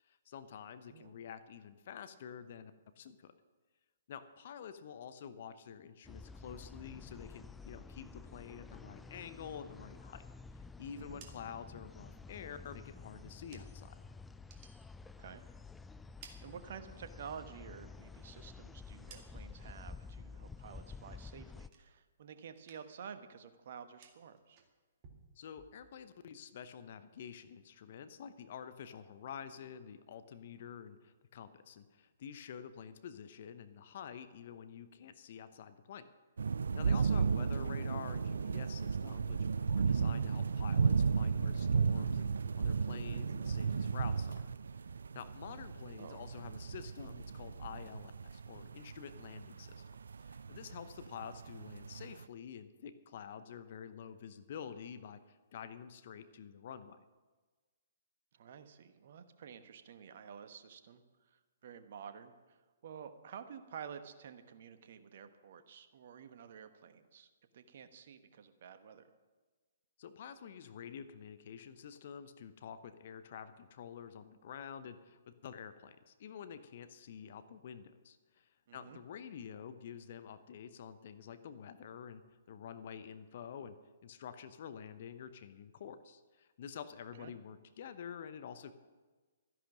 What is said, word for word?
Sometimes it can react even faster than a person could. Now, pilots will also watch their instruments closely so they can, you know, keep the plane at the right angle and the right height. Even when clouds or rough air make it hard to see outside. Okay. And what kinds of technology or systems do airplanes have to help pilots fly safely when they can't see outside because of clouds or storms? So airplanes will use special navigation instruments like the artificial horizon, the altimeter, and the compass. And these show the plane's position and the height even when you can't see outside the plane. Now they also have weather radar and G P S systems which are designed to help pilots find where storms on their planes and the safest routes are. Now modern planes also have a system, it's called I L S, or Instrument Landing System. This helps the pilots to land safely in thick clouds or very low visibility by guiding them straight to the runway. I see. Well, that's pretty interesting, the I L S system. Very modern. Well, how do pilots tend to communicate with airports or even other airplanes if they can't see because of bad weather? So pilots will use radio communication systems to talk with air traffic controllers on the ground and with other airplanes, even when they can't see out the windows. Now, the radio gives them updates on things like the weather and the runway info and instructions for landing or changing course. And this helps everybody Okay. work together, and it also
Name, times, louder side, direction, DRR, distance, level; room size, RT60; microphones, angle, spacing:
voice 1, 0.1-2.7 3.0-3.3 4.1-10.2 10.5-14.0 25.4-36.1 36.7-39.4 39.8-44.5 45.1-49.8 50.2-57.0 70.0-82.2 82.5-83.8 84.0-88.7, left 8 dB, 50° left, 12 dB, 0.8 m, -48 dB
sound 1, 6.0-21.7, left 4 dB, 10° left, 0.4 m, -51 dB
sound 2, 11.1-14.0 14.3-15.6 15.9-17.2 17.6-19.7 20.1-20.6 20.9-22.2 22.5-23.1 23.4-26.2, right 6 dB, 35° right, 2.0 m, -62 dB
voice 2, 15.0-15.4 16.2-24.6 37.1-37.3 46.0-46.2 58.3-61.0 61.3-62.6 62.8-69.1 78.7-79.0 87.2-87.3, right 7 dB, 55° right, 9 dB, 1.1 m, -51 dB
sound 3, 36.4-52.2, right 5 dB, 70° right, 0.3 m, -34 dB
13.0 x 11.0 x 6.2 m, 1.3 s
figure-of-eight pair, 125°, 0 cm